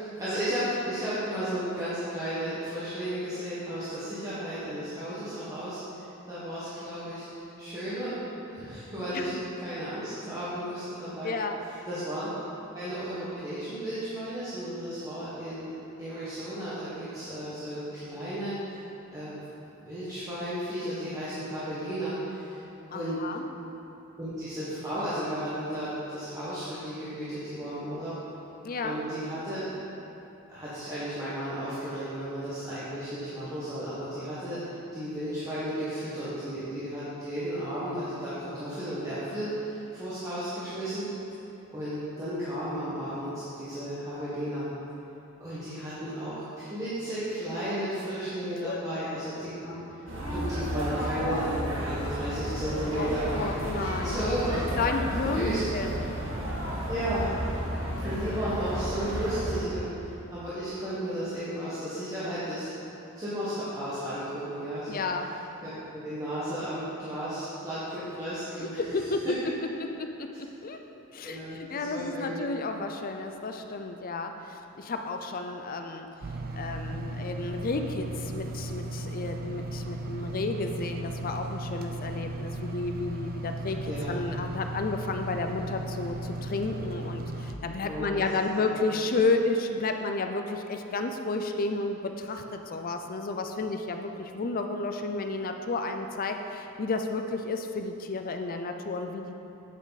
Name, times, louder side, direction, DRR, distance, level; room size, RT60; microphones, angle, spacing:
voice 1, 0.2-5.8 6.3-8.1 8.5-11.3 11.7-12.3 12.7-15.7 16.0-18.8 19.1-19.4 19.8-22.6 22.9-23.2 24.2-28.1 28.8-29.6 30.5-34.6 34.9-41.1 41.7-43.3 43.5-44.6 45.4-49.8 50.3-51.5 51.7-53.4 54.0-55.0 55.3-55.6 56.9-57.2 58.0-62.7 63.2-65.0 65.6-69.3 71.2-72.3 83.8-84.2 87.8-88.2 88.5-89.0, equal, 15° right, -12 dB, 1.5 m, -34 dB
voice 2, 11.2-11.6 22.9-23.4 28.6-29.0 48.6-48.8 52.9-53.1 53.4-54.4 54.8-55.9 64.9-65.3 68.6-68.7 68.9-69.2 69.8-70.3 70.6-70.8 71.1-76.1 76.5-99.3, left 3 dB, 45° left, 5 dB, 0.5 m, -32 dB
sound 1, 50.1-59.6, equal, 65° right, 2.1 m, -32 dB
sound 2, 76.2-87.6, right 2 dB, 45° right, 0.5 m, -36 dB
8.5 x 8.1 x 4.1 m, 3.0 s
head